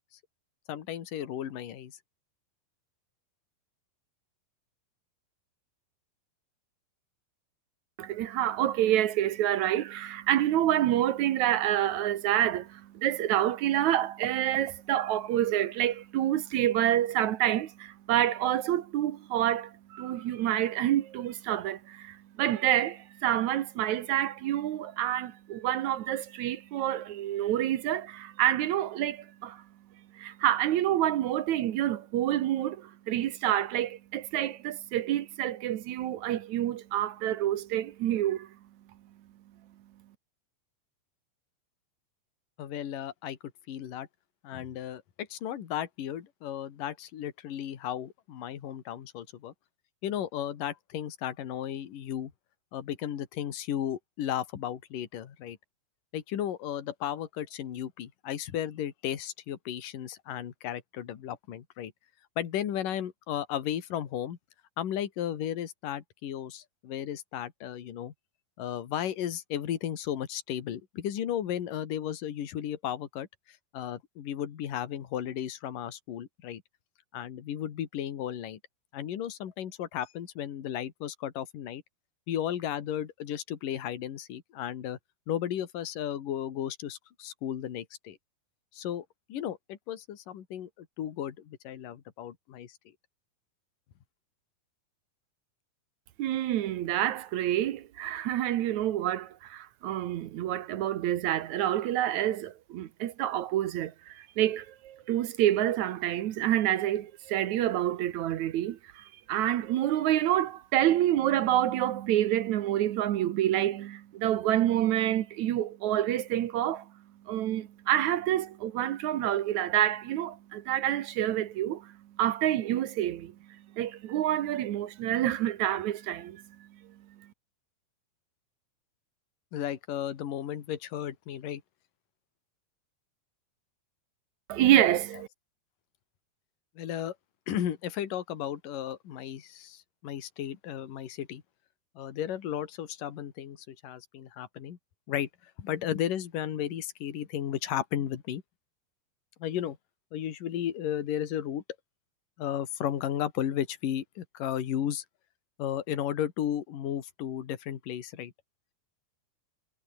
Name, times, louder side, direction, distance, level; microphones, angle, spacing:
voice 1, 0.7-1.9 42.6-43.4 43.7-44.1 44.4-49.5 50.0-52.3 52.7-55.6 56.1-61.9 62.4-64.4 64.8-68.1 68.6-73.3 73.7-76.6 77.1-78.6 78.9-81.8 82.3-85.0 85.3-88.2 88.7-92.7 129.5-131.6 136.8-137.2 137.5-141.4 142.0-144.8 145.1-145.3 145.6-148.4 149.4-149.8 150.1-151.6 152.4-155.1 155.6-158.3, left 10 dB, 60° left, 3.6 m, -34 dB
voice 2, 8.0-29.6 30.1-38.6 96.2-116.9 117.3-126.4 126.8-126.9 134.5-135.3, right 12 dB, 65° right, 1.9 m, -28 dB
omnidirectional pair, 4.5 m